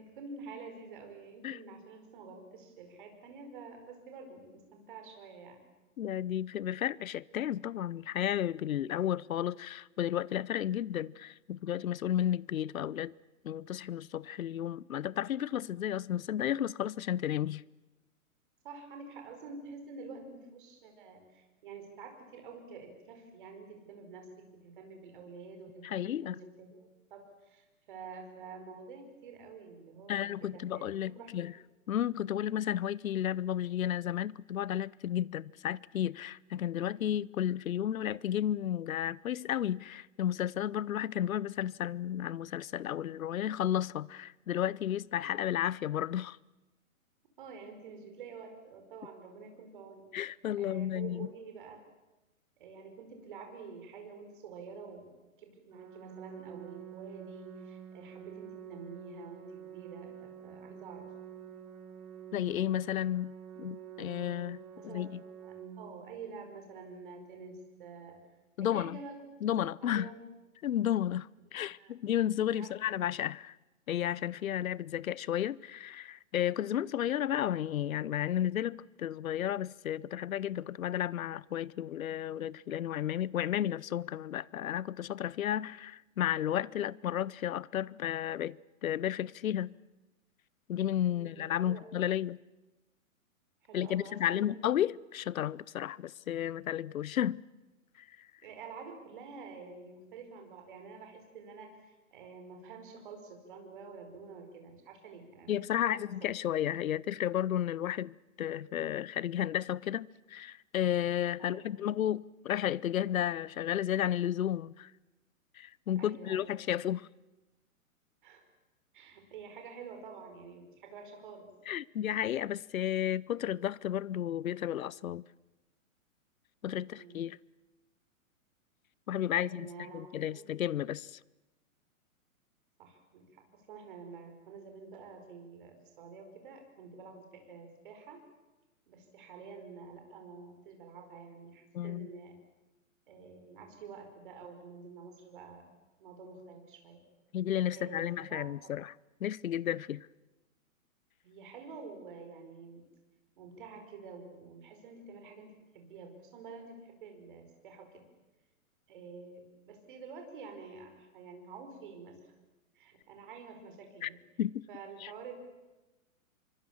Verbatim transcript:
بتكون الحياة لذيذة أوي، يمكن عشان لسه ما جربتش الحياة التانية ف بس برضه مستمتعة شوية يعني. ده دي ف بفرق شتان طبعًا، الحياة بالأول خالص ودلوقتي لأ فرقت جدًا، أنتِ دلوقتي مسؤول منِّك بيت وأولاد، امم، تصحي من الصبح اليوم ما أنتِ ما بتعرفيش بيخلص إزاي أصلًا، ما الصدقي يخلص خلاص عشان تنامي. صح عندِك حق، أصلًا تحسي إن الوقت ما فيهوش يعني ساعات كتير أوي تك تكفّي يعني إن أنتِ تهتمي بنفسِك وتهتمي بالأولاد وتهتمي حقيقة. بجوزِك وتهتمي بالطبخ، ف فمواضيع كتير أوي اللي هو أنا كنت بتعملي باقول اليوم لِك براحتك. إمم، كنت باقول لِك مثلًا هوايتي لعبة PUBG دي أنا زمان كنت باقعد عليها كتير جدًا، ساعات كتير، لكن دلوقتي كل في اليوم لو لعبت game ده كويس أوي، المسلسلات برضه الواحد كان بيقعد مثلًا مثلًا على المسلسل أو الرواية يخلّصها، دلوقتي بيسمع الحلقة بالعافية برضه. آه، يعني أنتِ مش بتلاقي وقت طبعًا ربنا يكون في عونِك. آآ اللهم طيب آمين. قولي لي بقى يعني كنتِ بتلعبي حاجة وأنتِ صغيرة وكبرت معاكِ مثلًا أو الهواية دي آآ حبيتِ أنتِ تنمّيها وأنتِ كبيرة ف فعايزة أعرف؟ زي إيه مثلًا؟ م آآ زي مثلًا إيه؟ آه، أي لعب مثلًا تنس، أي حاجة دومنة، بقى كنتِ دومنة، بتلعبيها الدومنة دي من صغري بصراحة أنا باعشقها، هي عشان فيها لعبة ذكاء شوية، آآ كنت زمان صغيرة بقى ويعني يعني مع إن ذلك كنت صغيرة بس كنت باحبها جدًا، كنت باقعد ألعب مع أخواتي ولا ولاد خِلاني وعمامي وعمامي نفسهم كمان بقى، فأنا كنت شاطرة فيها، مع الوقت لأ اتمرنت فيها أكتر ب بقيت perfect فيها، دي من إمم، الألعاب حلو أوي. المفضلة ليّا. حلو اللي كان أوي، نفسي أنا الصراحة أتعلمه أوي الشطرنج بصراحة، بس ما اتعلمتوش. آآ ألعابِك كلّها يعني مختلفة عن بعض، يعني أنا باحس إن أنا آآ ما افهمش خالص الشطرنج بقى ولا الدومنة ولا كده، مش عارفة ليه، يعني أنا هي باحس بصراحة إنها عايزة ذكاء صعبة. شوية، هي تفرق برضه إن الواحد في خريج هندسة وكده، آآ آه. فالواحد دماغه رايحة الاتجاه ده، شغالة زيادة عن اللزوم، من كتر اللي أيوه، الواحد أيوه. شافه. هي حاجة حلوة طبعًا يعني مش حاجة وحشة خالص. دي حقيقة، بس كتر الضغط برضه بيتعب الأعصاب. كتر إمم. التفكير. الواحد بيبقى عايز يعني ينسجم أنا كده، يستجم بس. صح، عندِك حق، أصلًا إحنا لمّا وأنا زمان بقى في ال في السعودية وكده، كنت بالعب سب آآ سباحة، بس حاليًا لأ، ما عُدتش بالعبها يعني، حسيت إمم. إن آآ ما عادش في وقت بقى ولمّا نزلنا مصر بقى الموضوع مختلف شوية. هي دي اللي نفسي آآ أتعلمها فعلًا فبعد بصراحة، نفسي جدًا فيها. هي حلوة ويعني ممتعة كده وتحسّي إن أنتِ بتعملي حاجة أنتِ بتحبيها، وخصوصًا بقى لو أنتِ بتحبي السباحة وكده. آآ بس دلوقتي يعني ح يعني هاعوم فين مثلًا؟ أنا عايمة في مشاكلي، فالحوار ال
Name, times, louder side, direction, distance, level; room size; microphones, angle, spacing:
voice 1, 0.0-5.6 18.6-31.5 45.2-45.3 47.4-50.1 50.6-51.8 52.6-55.1 55.4-61.1 64.8-68.2 68.6-69.2 69.8-70.2 71.4-71.5 71.8-71.9 72.5-72.7 91.1-91.9 93.6-94.6 98.4-106.3 111.4-111.7 116.0-116.6 118.2-118.4 118.9-121.5 126.9-127.2 129.3-130.5 132.8-138.2 138.9-142.4 143.1-145.7 146.0-147.0 147.7-148.5 151.2-152.9 153.4-158.0 158.9-162.3 162.7-164.2 164.7-165.4, right 5 dB, 35° right, 4.9 m, -48 dB
voice 2, 6.0-13.1 13.4-17.6 25.8-26.4 30.1-31.5 31.9-46.4 50.1-51.3 62.3-65.2 68.6-69.0 69.4-70.1 70.6-73.5 73.9-89.7 90.7-92.4 93.7-97.4 98.0-98.3 105.5-114.9 115.5-117.1 121.7-125.2 126.6-127.4 129.1-131.2 141.7-142.1 147.3-148.9 149.2-150.1 164.0-164.1 164.4-164.6 165.0-165.1, left 11 dB, 70° left, 0.8 m, -33 dB
Organ, 55.7-66.7, right 9 dB, 85° right, 2.5 m, -48 dB
26.0 x 24.5 x 7.3 m
hypercardioid pair, 175°, 42 cm